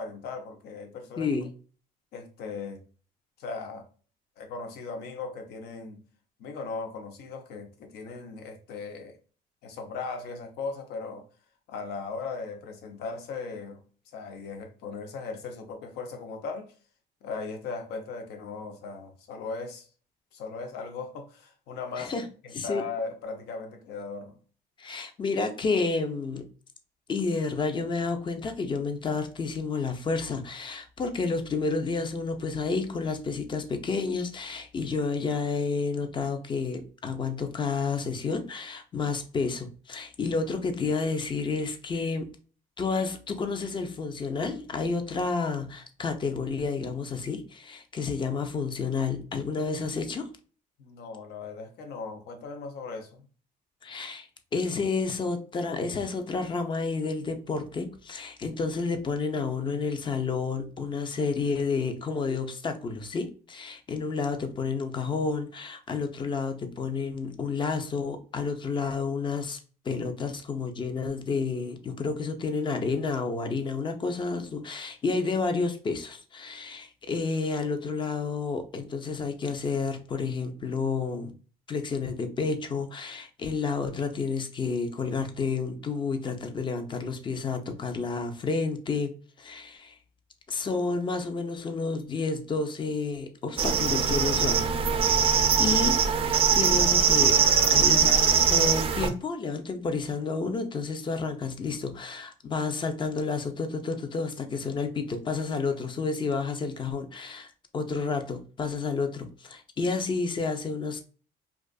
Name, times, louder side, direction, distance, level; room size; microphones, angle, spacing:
voice 1, 0.0-1.3 2.1-2.8 3.4-3.9 4.4-6.0 6.4-9.2 9.6-11.3 11.7-13.8 14.1-16.7 17.2-19.9 20.3-22.2 22.4-24.4 50.8-53.3, left 4 dB, 75° left, 0.6 m, -38 dB
voice 2, 1.2-1.5 22.0-22.2 22.5-22.8 24.8-26.4 27.1-42.3 42.8-50.3 53.8-54.3 54.5-69.6 69.8-81.3 81.7-89.1 89.4-90.0 90.5-96.0 96.5-97.4 97.7-107.5 107.7-111.0, left 4 dB, 30° left, 0.5 m, -30 dB
sound 1, 93.6-99.1, right 6 dB, 35° right, 0.4 m, -22 dB
2.6 x 2.3 x 2.3 m
cardioid pair, 110°, 17 cm